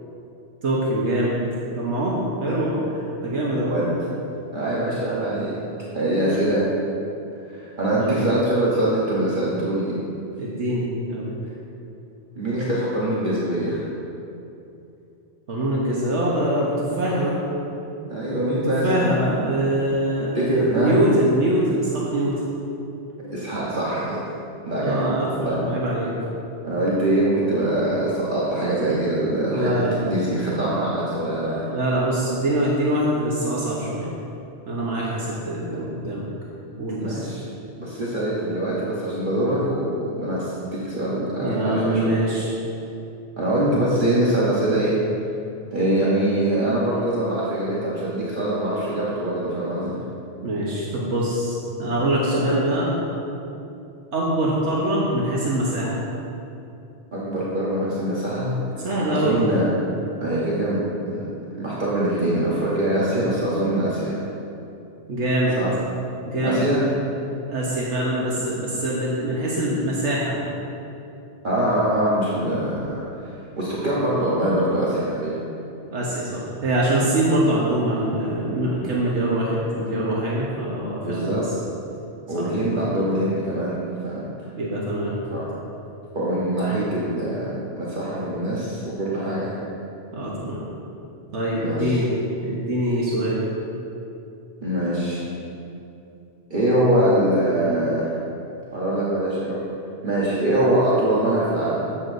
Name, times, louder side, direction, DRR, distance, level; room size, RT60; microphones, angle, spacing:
voice 1, 0.6-1.4 1.8-2.7 3.2-3.7 8.0-8.3 10.4-11.3 15.5-17.4 18.5-22.4 24.8-26.1 29.5-30.1 31.7-34.1 34.7-36.3 36.8-37.3 41.4-42.5 50.4-52.9 54.1-56.0 58.8-59.5 65.1-65.6 66.2-66.7 67.5-70.3 75.9-81.5 82.3-82.4 84.6-85.1 90.1-90.6 91.3-92.1 92.4-93.4, right 1 dB, 75° right, -5 dB, 1.4 m, -24 dB
voice 2, 4.5-5.6 5.9-6.7 7.5-10.0 12.4-13.8 18.1-19.1 20.3-20.9 23.2-24.2 24.7-25.6 26.6-31.7 37.0-37.4 37.7-42.1 43.4-44.9 45.7-50.0 57.1-58.6 59.1-59.7 60.2-61.3 61.5-64.2 65.6-65.7 66.4-66.8 71.4-73.0 73.6-75.4 80.9-81.5 82.3-84.3 85.3-85.5 86.1-89.6 91.5-92.0 94.6-95.2 96.5-98.1 98.7-99.6 100.0-101.9, right 1 dB, 45° right, -8 dB, 1.2 m, -23 dB
11.5 x 8.1 x 2.7 m, 2.8 s
omnidirectional pair, 1.2 m